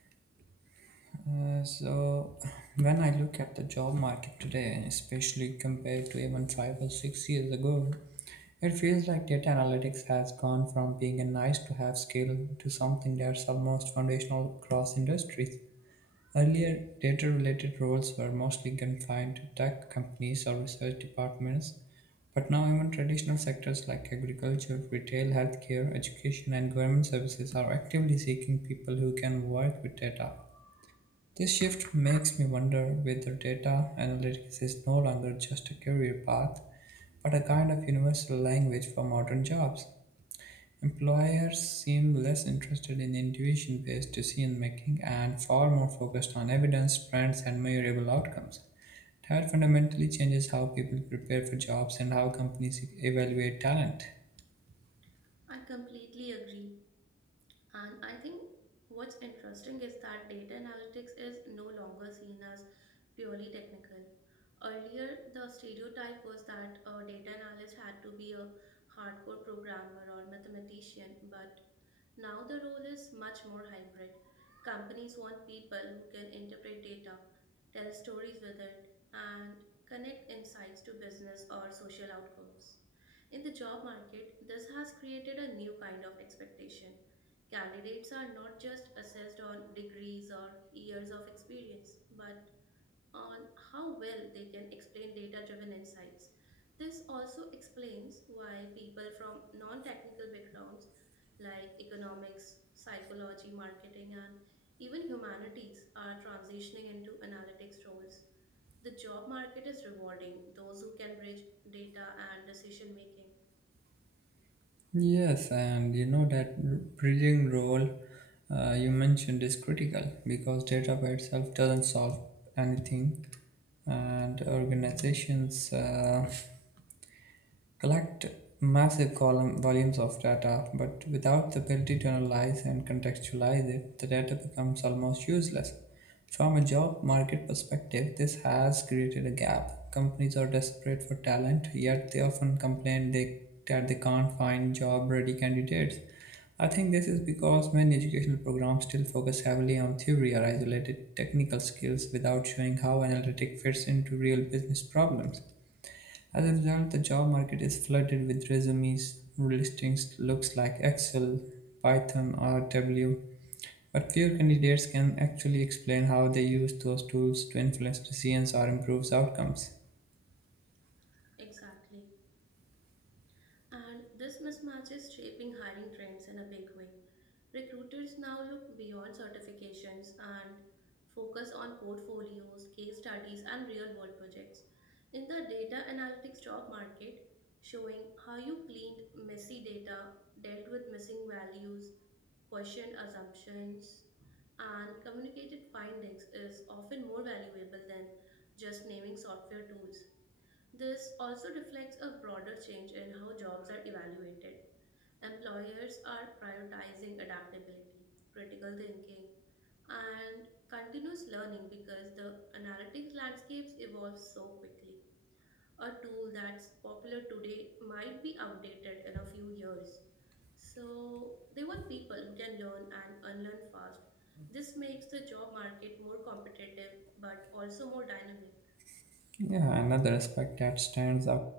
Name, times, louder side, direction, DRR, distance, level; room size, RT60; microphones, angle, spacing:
voice 1, 1.3-8.0 8.3-15.5 16.3-21.7 22.4-29.8 30.0-30.3 31.4-36.5 37.2-39.8 40.4-48.5 48.9-54.1 114.9-122.2 122.6-123.2 123.9-126.4 127.8-128.3 128.6-135.7 136.4-139.7 139.9-143.3 143.7-155.3 155.8-159.1 159.4-161.4 161.8-163.2 163.6-169.7 224.4-224.5 229.4-231.4, right 3 dB, 55° right, 10 dB, 0.5 m, -30 dB
voice 2, 30.2-31.0 55.5-56.8 57.7-58.5 58.9-64.1 64.6-71.5 72.2-77.2 77.7-78.8 79.1-79.6 79.9-87.0 87.5-92.4 93.1-96.3 96.8-100.8 101.4-104.4 104.8-108.2 108.8-113.3 171.4-172.1 173.4-177.0 177.5-180.6 181.2-187.2 187.6-191.9 192.5-198.1 198.6-200.0 200.7-204.6 205.2-208.1 208.3-209.3 209.8-215.0 215.8-220.0 220.6-224.0 224.5-228.5, right 2 dB, 85° right, 5 dB, 1.1 m, -46 dB
11.0 x 5.9 x 2.6 m, 0.77 s
head